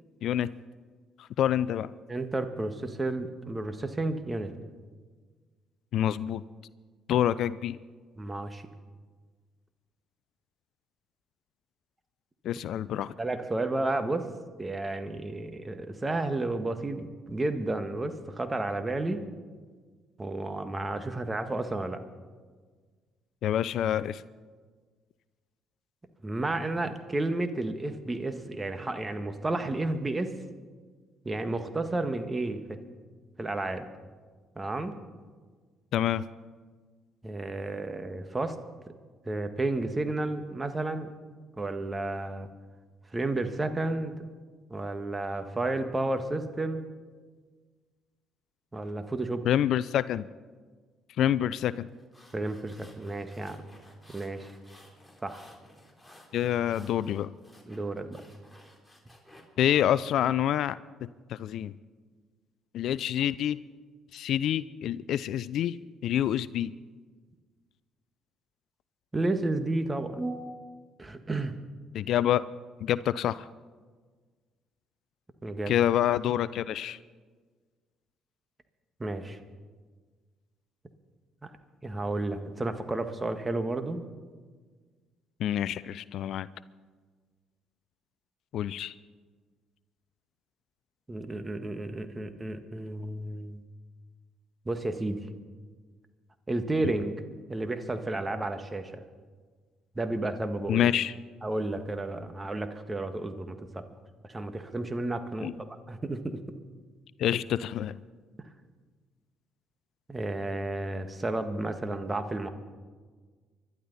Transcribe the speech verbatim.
يونت. اختار انت بقى. انتر بروسيسنج يونت. مظبوط. دورك يا كبير. ماشي. اسأل براحتك. اسألك سؤال بقى، بص يعني سهل وبسيط جدا، بص خطر على بالي وما اشوف هتعرفه اصلا ولا لا. يا باشا اسأل. معنى كلمة ال إف بي إس، يعني يعني مصطلح ال إف بي إس يعني مختصر من ايه في, في الالعاب؟ تمام تمام. فاست بينج سيجنال مثلا، ولا فريم بير سكند، ولا فايل باور سيستم، ولا فوتوشوب؟ فريم بير سكند. فريم بير سكند. فريم بير سكند. ماشي يا عم ماشي صح. يا دوري بقى. دورك بقى. ايه اسرع انواع التخزين؟ ال اتش دي دي، سي دي، ال اس اس دي، ال يو اس بي؟ ال اس اس دي طبعا. اجابه اجابتك صح. إجابة. كده بقى دورك يا باشا. ماشي هقول لك. بس انا هفكرك في سؤال حلو برضو. ماشي قشطة انا معاك. قولي. بص يا سيدي، التيرنج اللي بيحصل في الالعاب على الشاشه ده بيبقى سببه ايه؟ ماشي هقول لك هقول لك اختيارات، اصبر ما تتسرعش عشان ما تخصمش منك نقطه بقى. قشطة تمام. السبب مثلا ضعف المحرك،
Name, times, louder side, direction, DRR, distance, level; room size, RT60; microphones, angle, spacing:
voice 1, 1.4-1.9 5.9-6.4 7.1-7.8 12.4-13.2 23.4-24.2 35.9-36.3 49.5-50.3 51.2-51.9 56.3-57.3 59.6-60.8 61.3-61.7 62.7-63.6 64.1-65.8 66.0-66.7 71.9-72.5 72.8-73.5 75.7-77.0 85.4-86.5 88.5-88.9 100.7-101.1 105.4-105.5 107.2-108.0, left 11 dB, 65° left, 18 dB, 0.4 m, -27 dB
voice 2, 2.1-4.5 8.2-8.6 13.2-14.3 14.6-19.2 20.2-22.0 26.2-30.4 31.2-32.8 33.4-33.8 34.5-35.0 37.2-38.5 39.2-41.1 41.6-42.5 43.1-44.1 44.7-46.9 48.7-49.4 52.3-53.6 54.1-54.5 55.2-55.4 57.7-58.2 69.1-70.6 71.0-71.5 75.4-75.7 79.0-79.4 81.4-81.5 81.8-84.0 91.1-93.6 94.6-95.3 96.5-97.2 97.5-98.9 99.9-100.9 101.4-103.9 104.3-106.4 110.1-112.5, right 2 dB, 20° right, 8 dB, 1.7 m, -32 dB
Icy car, 51.9-59.8, left 1 dB, 5° left, 3.7 m, -56 dB
25.0 x 12.0 x 4.1 m, 1.5 s
hypercardioid pair, 55°, 0 cm